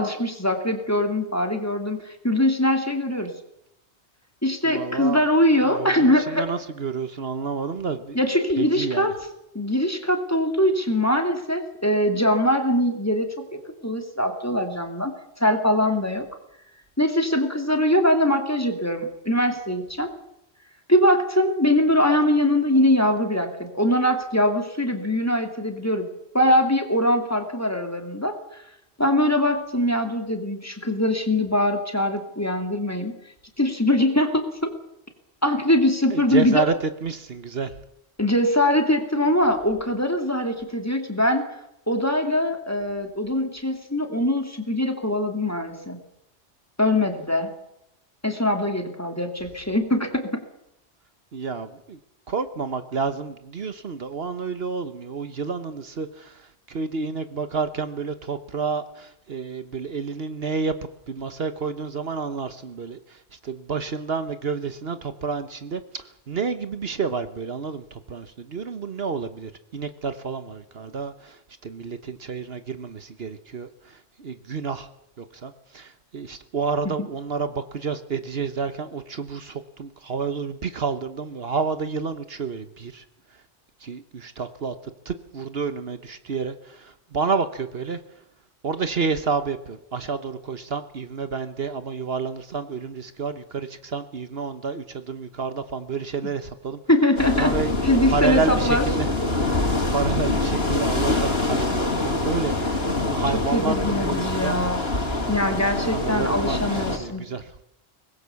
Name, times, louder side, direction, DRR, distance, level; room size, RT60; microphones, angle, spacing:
voice 1, 0.0-3.3 4.4-6.4 8.1-9.1 9.5-15.1 15.4-16.3 17.0-20.1 20.9-23.5 23.7-26.1 26.3-28.4 29.0-33.2 33.6-34.7 35.4-36.6 38.2-41.5 41.9-46.0 46.8-47.5 48.2-50.4 96.9-97.5 97.8-98.8 103.5-104.8 105.3-107.2, left 1 dB, 15° left, 5 dB, 2.7 m, -22 dB
voice 2, 4.6-5.2 5.5-8.2 8.6-9.1 36.1-36.7 37.0-37.7 51.3-52.0 52.3-60.7 61.1-74.9 75.2-83.0 83.8-84.7 85.0-88.0 88.6-96.8 97.4-97.7 98.1-99.1 99.4-104.6 105.9-107.5, right 5 dB, 60° right, 11 dB, 1.3 m, -30 dB
sound 1, 97.2-107.0, left 2 dB, 60° left, 3.9 m, -25 dB
23.5 x 20.0 x 7.0 m, 0.83 s
omnidirectional pair, 1.1 m